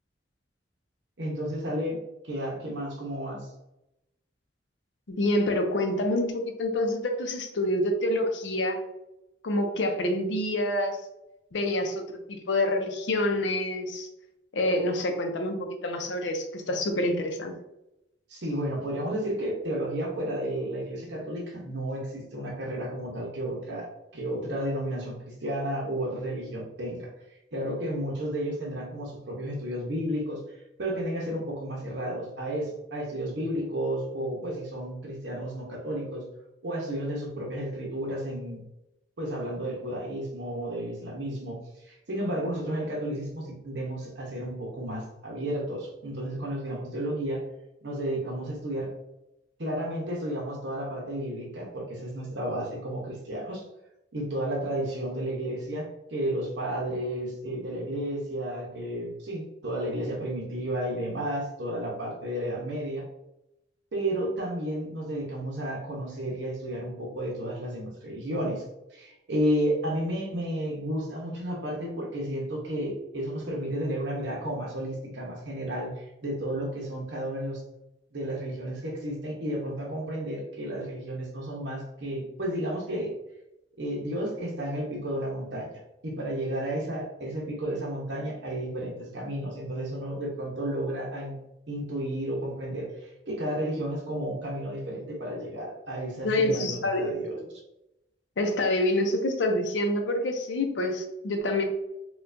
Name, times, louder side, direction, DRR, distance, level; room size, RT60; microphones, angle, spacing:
voice 1, 1.2-2.0 2.2-3.5 18.3-27.1 27.5-30.4 30.8-36.2 36.6-38.6 39.2-47.4 47.8-48.9 49.6-53.7 54.1-63.1 63.9-68.6 68.9-77.6 78.1-83.1 83.8-91.4 91.7-97.4, right 1 dB, 65° right, -2 dB, 0.8 m, -32 dB
voice 2, 5.1-8.8 9.4-11.0 11.5-14.1 14.5-17.5 96.2-97.5 98.4-101.6, left 1 dB, 75° left, 4 dB, 0.6 m, -27 dB
4.4 x 2.3 x 2.6 m, 0.89 s
head